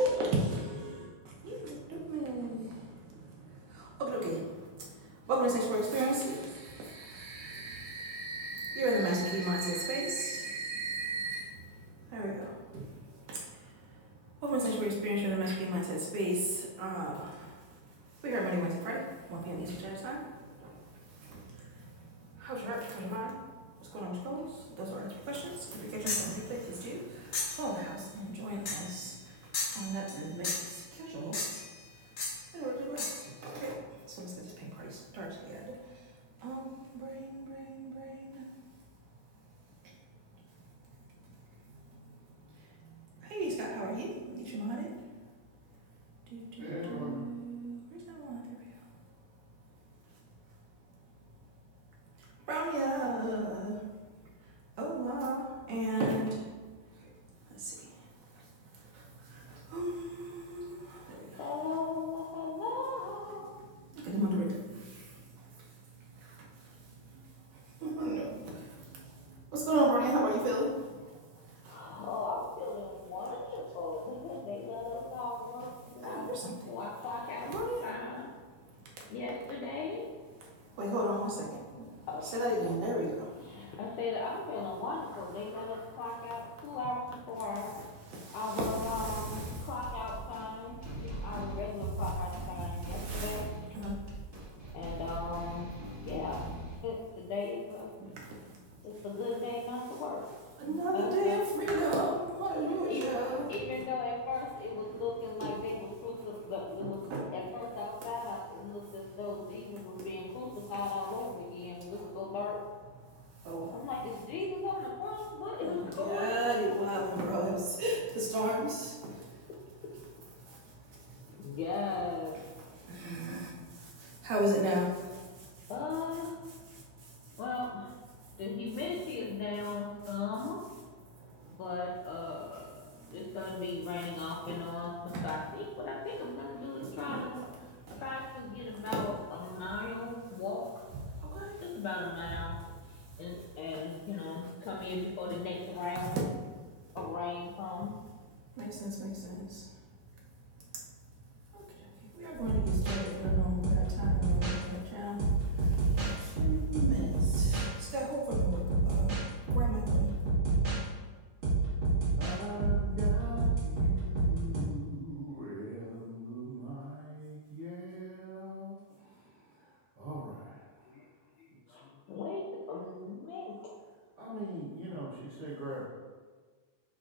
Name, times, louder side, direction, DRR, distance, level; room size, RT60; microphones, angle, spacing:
voice 1, 0.0-12.9 13.3-14.0 14.4-17.6 18.2-20.2 20.5-21.9 22.3-23.4 23.8-31.6 32.5-33.8 34.1-36.0 36.4-38.5 42.0-42.1 42.5-42.6 43.2-44.9 46.3-48.6 52.5-53.9 54.8-56.5 57.0-57.1 57.5-58.1 58.9-61.4 63.9-65.2 66.2-66.7 67.0-67.2 67.5-70.9 71.5-71.8 76.0-76.7 77.5-77.8 80.7-82.0 82.3-83.7 85.5-85.8 88.1-89.2 92.9-93.3 93.7-94.0 98.0-98.4 100.6-103.6 105.4-105.5 106.8-107.3 113.4-113.8 115.8-119.4 120.5-121.2 122.8-125.7 126.7-127.2 131.4-131.6 133.0-133.2 134.5-134.6 135.1-135.3 136.8-137.3 137.9-138.0 141.1-141.7 143.1-143.2 146.0-146.2 148.6-149.7 151.5-155.2 155.6-159.2 159.5-160.1, right 1 dB, 75° right, -1 dB, 2.0 m, -35 dB
Mysounds LG-FR Imane-diapason, 26.1-26.4 27.3-27.6 28.7-28.9 29.5-30.2 30.4-30.8 31.3-31.7 32.2-32.4 33.0-33.3, left 3 dB, 55° left, 1.6 m, -35 dB
voice 2, 46.7-47.3 162.2-169.6 170.0-170.9 171.7-171.8 174.2-175.9, right 1 dB, 90° right, -6 dB, 1.2 m, -41 dB
voice 3, 61.3-63.6 71.4-77.5 77.8-78.3 79.1-80.1 81.6-81.7 82.1-82.4 83.4-87.7 88.3-93.5 94.7-95.7 96.1-96.5 96.8-97.9 98.8-100.3 100.6-101.4 102.6-103.2 103.5-112.6 113.7-116.7 119.8-119.9 121.3-122.5 125.7-126.4 127.4-128.0 128.4-130.7 131.5-132.8 133.1-137.4 137.9-140.8 141.6-142.6 142.9-146.2 147.0-148.0 170.9-171.1 171.4-173.7, left 3 dB, 80° left, -2 dB, 1.8 m, -38 dB
sound 1, 88.8-96.8, right 2 dB, 25° right, 1.5 m, -41 dB
sound 2, 152.4-154.6 155.2-157.7 158.3-159.2 159.5-160.8 161.4-164.6, right 3 dB, 40° right, 2.4 m, -28 dB
10.5 x 4.9 x 2.5 m, 1.5 s
omnidirectional pair, 4.3 m